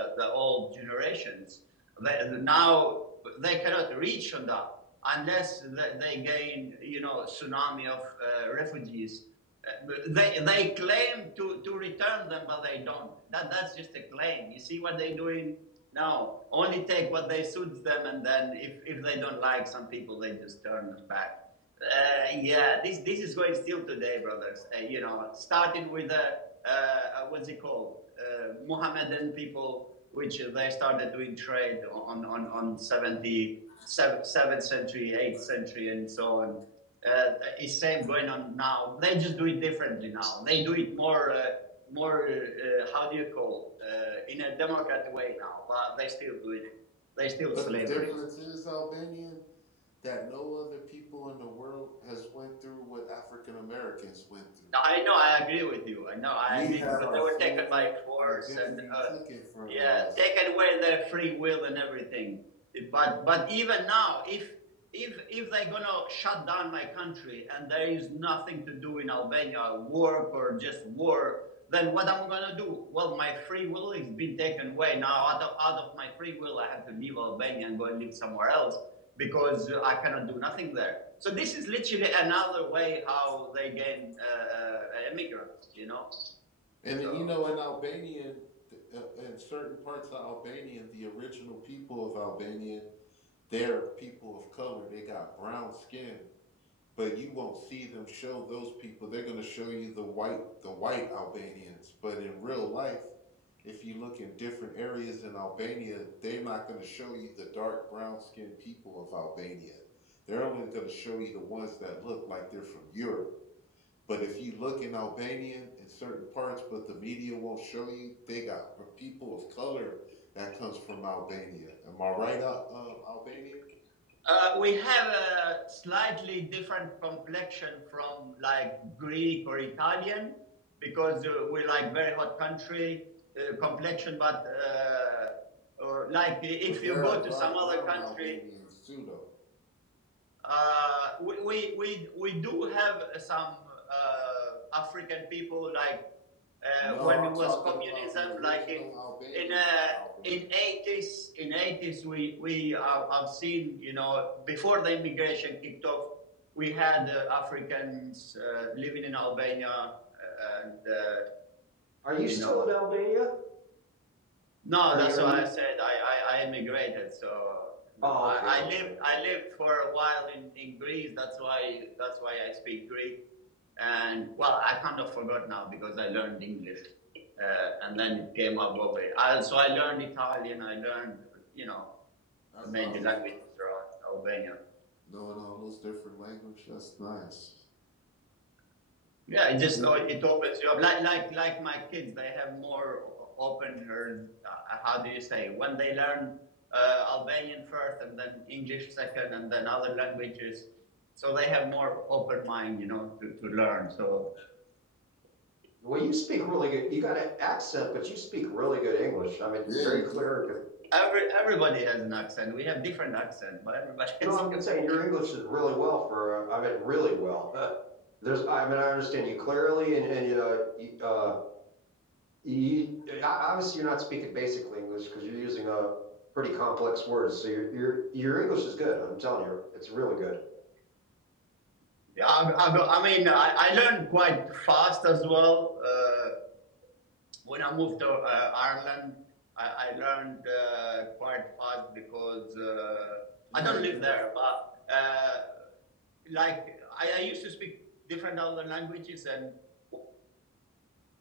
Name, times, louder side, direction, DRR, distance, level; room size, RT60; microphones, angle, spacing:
voice 1, 0.0-1.5 2.0-3.0 3.3-4.7 5.0-9.2 9.6-15.5 15.9-21.3 21.8-26.3 26.6-27.9 28.2-29.8 30.1-33.5 33.9-36.6 37.0-41.5 41.9-46.7 47.2-48.1 54.7-59.1 59.7-62.4 62.7-64.5 64.9-71.3 71.7-78.8 79.2-80.9 81.2-85.4 85.8-86.0 87.0-87.3 124.2-130.3 130.8-133.0 133.3-135.3 135.8-138.4 140.4-146.0 146.6-147.5 147.8-148.9 149.3-149.9 150.2-156.0 156.6-159.9 160.2-161.2 162.2-162.7 164.6-167.7 168.0-173.1 173.8-176.8 177.4-181.2 181.5-181.8 182.6-183.3 183.6-184.6 189.3-196.3 196.7-200.5 201.2-204.3 210.9-214.1 214.9-215.0 232.2-236.3 237.4-239.1 239.6-243.2 243.5-244.5 244.9-245.5 246.3-247.7 248.1-249.5, right 2 dB, 75° right, 7 dB, 1.1 m, -30 dB
voice 2, 40.2-40.6 86.2-86.3 162.0-163.3 164.9-165.4 168.0-168.9 205.8-210.6 214.2-217.7 218.2-221.4 222.4-225.9 226.4-230.4, right 1 dB, 45° right, -2 dB, 2.5 m, -30 dB
voice 3, 47.5-49.4 50.0-54.7 56.5-57.9 58.2-60.2 86.8-88.4 88.7-92.9 93.5-96.2 97.0-103.0 103.6-109.8 110.3-113.3 114.1-118.6 119.0-119.9 120.3-123.6 136.7-139.2 146.8-150.4 182.5-183.1 185.1-187.6 189.7-189.9 204.3-204.4 209.6-210.4 243.5-244.1, left 1 dB, 30° left, -1 dB, 1.6 m, -38 dB
7.5 x 6.9 x 3.6 m, 0.72 s
head